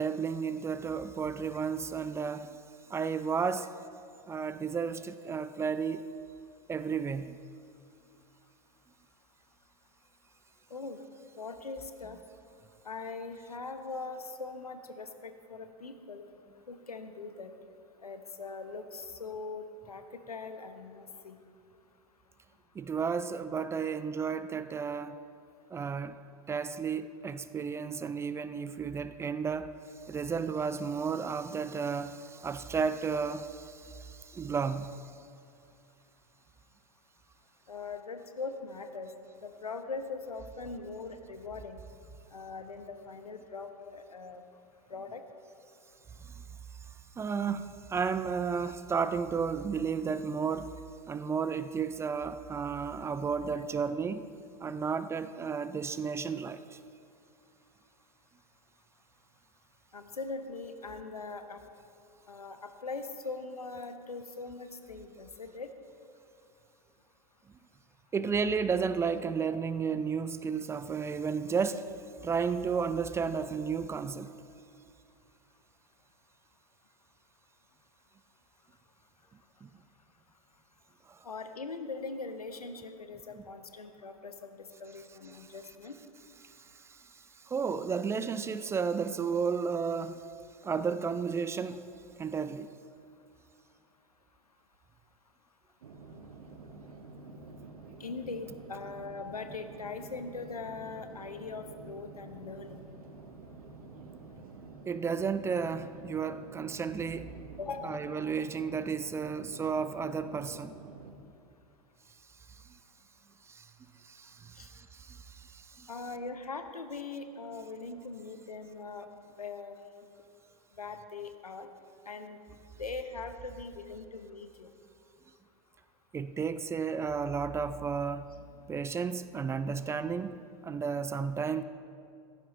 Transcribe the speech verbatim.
playing into the pottery once, and uh, I was uh, deserved uh, clarity everywhere. Oh, pottery stuff. I have uh, so much respect for the people who can do that. It uh, looks so tactile and messy. It was, but I enjoyed that uh, uh, Tasly experience, and even if you that end uh, result was more of that uh, abstract uh, glum. Uh, that's what matters. The progress is often more rewarding uh, than the final pro- uh, product. Uh, I am uh, starting to believe that more and more ethics uh, uh, about that journey and not that uh, destination, right? Absolutely, and uh, ap- uh, applies so much to so much things, doesn't it? It really doesn't like and learning uh, new skills of uh, even just trying to understand of a new concept. Or even building a relationship, it is a constant progress of discoveries and adjustment. Oh, the relationships, uh, that's a whole uh, other conversation entirely. Indeed, uh, but it ties into the idea of growth and learning. It doesn't, uh, you are constantly uh, evaluating that is uh, so of other person. Uh, you have to be uh, willing to meet them uh, where, where they are, and they have to be willing to meet you. It takes a, a lot of uh, patience and understanding, and uh, sometimes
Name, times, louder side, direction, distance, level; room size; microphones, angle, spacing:
voice 1, 0.0-2.6 2.9-3.7 4.3-6.0 6.7-7.4 22.8-25.2 25.7-26.2 26.5-29.8 30.1-35.0 46.2-46.4 47.2-50.8 51.1-54.2 54.6-56.8 68.1-71.9 72.2-74.3 79.6-79.7 81.1-81.2 85.3-85.5 86.4-90.2 90.6-91.9 92.2-92.7 104.9-107.3 107.8-110.8 113.5-113.7 114.0-115.9 126.1-128.3 128.7-131.6, right 6 dB, 15° right, 0.4 m, -33 dB
voice 2, 11.4-12.2 12.8-16.2 16.7-17.5 18.0-21.4 37.7-39.1 39.4-41.8 42.3-44.4 44.9-45.2 59.9-61.6 62.3-65.7 81.2-86.0 98.0-102.8 107.6-108.1 114.6-114.7 115.9-119.1 119.4-119.7 120.0-120.2 120.8-121.7 122.1-122.4 122.8-124.7, left 4 dB, 85° left, 1.0 m, -41 dB
sound 1, 95.8-111.1, right 3 dB, 70° right, 1.3 m, -49 dB
17.0 x 14.5 x 3.1 m
figure-of-eight pair, 95°, 19 cm